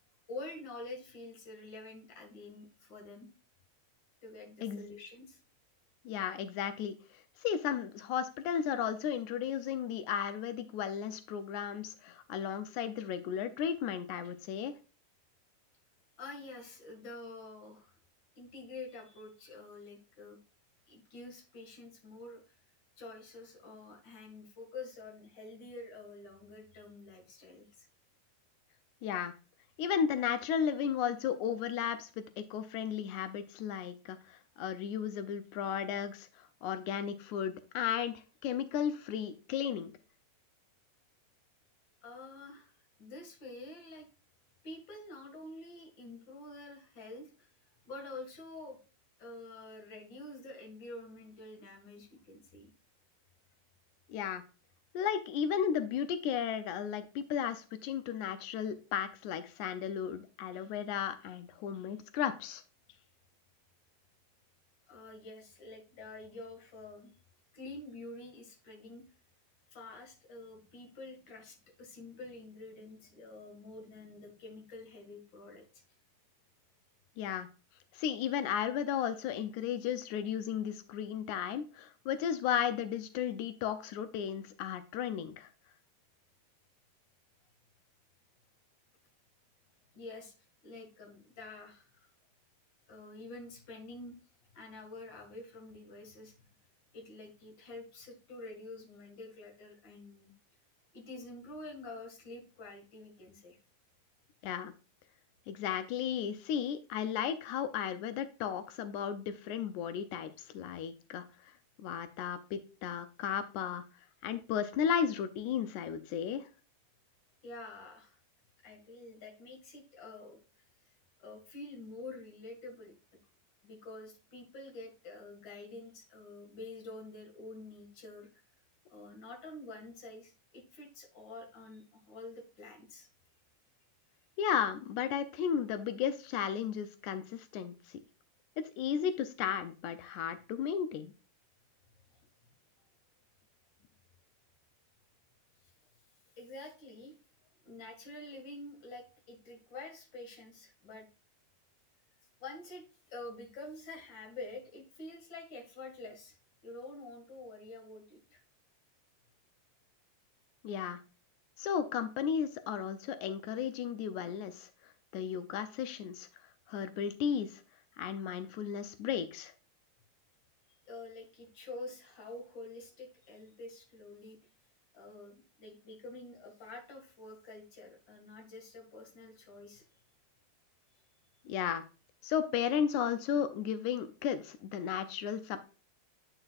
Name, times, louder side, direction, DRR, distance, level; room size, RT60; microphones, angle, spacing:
voice 1, 0.3-3.3 4.2-5.4 16.2-17.9 18.4-20.4 20.9-22.5 23.0-27.9 42.0-44.1 44.6-47.5 47.8-48.8 49.2-52.7 64.9-67.1 67.5-69.0 69.7-75.8 89.9-90.3 90.6-92.1 92.9-94.2 94.5-96.5 96.9-100.3 100.9-103.6 117.4-118.2 118.6-120.4 121.2-123.0 123.6-128.4 128.9-133.1 145.6-145.7 146.4-147.2 147.6-151.1 152.4-156.4 156.6-158.4 170.7-174.4 174.9-179.8, left 2 dB, 45° left, 3 dB, 2.5 m, -48 dB
voice 2, 4.6-4.9 6.1-14.7 29.0-29.3 29.8-39.9 54.1-54.4 54.9-62.6 77.2-77.5 77.9-85.5 104.4-104.7 105.5-111.5 111.8-113.8 114.2-116.5 134.4-138.0 138.8-141.1 160.6-161.0 161.6-166.3 166.7-167.6 168.0-169.5 181.5-181.8 182.2-185.7, left 8 dB, 85° left, 10 dB, 2.1 m, -34 dB
8.9 x 6.0 x 2.4 m, 0.35 s
omnidirectional pair, 3.3 m